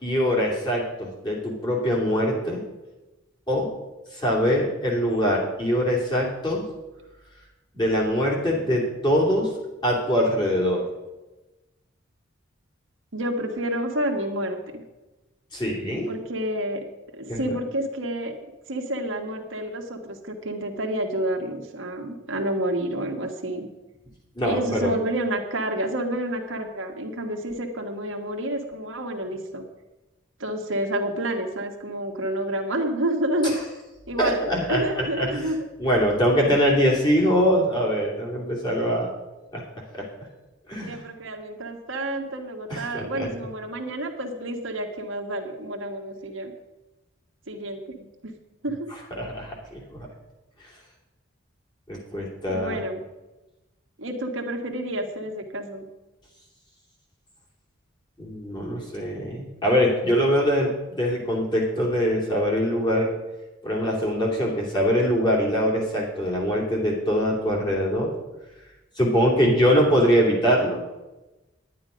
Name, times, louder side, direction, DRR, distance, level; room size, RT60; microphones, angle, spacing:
voice 1, 0.0-2.6 3.5-3.7 4.1-6.6 7.7-9.5 9.8-10.8 15.5-16.1 17.3-17.4 24.4-24.9 34.2-35.4 35.8-39.1 39.5-39.6 39.9-40.0 40.7-41.0 42.7-43.3 49.2-50.1 51.9-52.8 58.2-63.1 63.6-68.1 69.0-70.8, equal, 20° left, -3 dB, 2.7 m, -23 dB
voice 2, 13.1-14.8 16.1-16.8 17.1-18.3 18.7-23.7 24.4-29.6 30.4-33.6 34.1-35.6 35.8-35.9 40.8-46.5 47.5-48.3 48.6-48.9 52.5-53.0 54.0-55.9, right 1 dB, 75° right, 3 dB, 1.5 m, -29 dB
11.0 x 9.7 x 5.1 m, 1.1 s
head